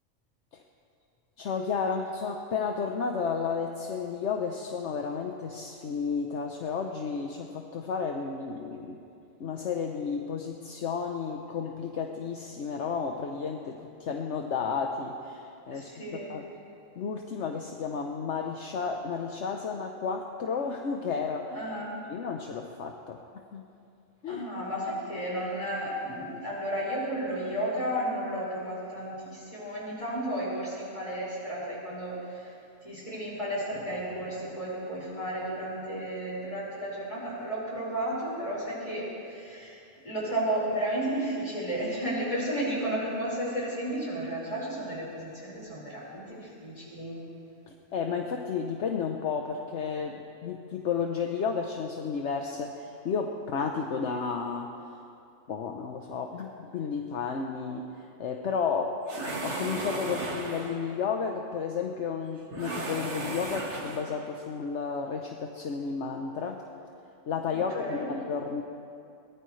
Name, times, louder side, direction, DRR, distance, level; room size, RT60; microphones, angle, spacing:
voice 1, 1.4-9.0 9.4-16.4 17.0-21.7 22.1-23.2 23.5-23.6 24.2-24.4 47.9-54.7 55.5-66.6 67.3-68.6, left 5 dB, 65° left, 2 dB, 1.2 m, -32 dB
voice 2, 15.7-16.4 21.6-21.9 24.2-32.5 32.8-39.8 40.0-47.2 67.5-68.1, right 1 dB, 25° left, -7 dB, 5.3 m, -33 dB
sound 1, 59.1-60.9 62.5-64.3, right 2 dB, 65° right, 1.9 m, -35 dB
22.5 x 19.5 x 3.2 m, 2.5 s
omnidirectional pair, 1.3 m